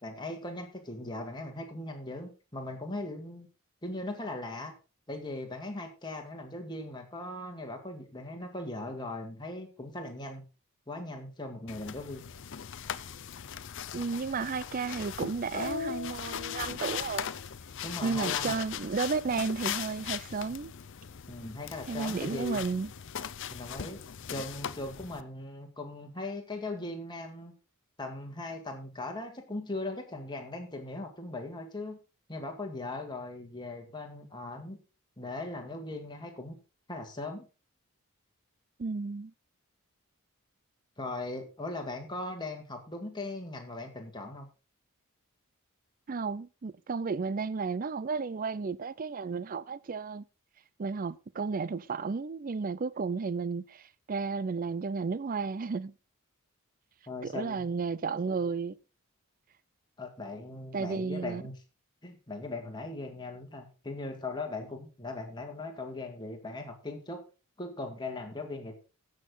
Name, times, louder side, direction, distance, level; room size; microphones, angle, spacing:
voice 1, 0.0-3.5 3.8-4.7 5.1-10.5 10.9-12.3 17.8-18.5 21.3-22.6 23.5-24.0 24.3-27.5 28.0-32.0 32.3-34.8 35.2-36.6 36.9-37.5 41.0-44.5 57.1-57.6 60.0-61.5 62.0-67.2 67.6-68.7, left 2 dB, 20° left, 2.0 m, -39 dB
sound 1, 11.7-25.2, left 9 dB, 55° left, 0.6 m, -39 dB
voice 2, 13.9-17.3 18.0-20.7 21.9-22.9 38.8-39.3 46.1-50.2 50.8-55.9 57.2-58.8 60.7-61.4, right 4 dB, 40° right, 0.4 m, -33 dB
sound 2, 15.5-17.3, left 4 dB, 20° right, 5.5 m, -39 dB
15.5 x 6.5 x 3.9 m
head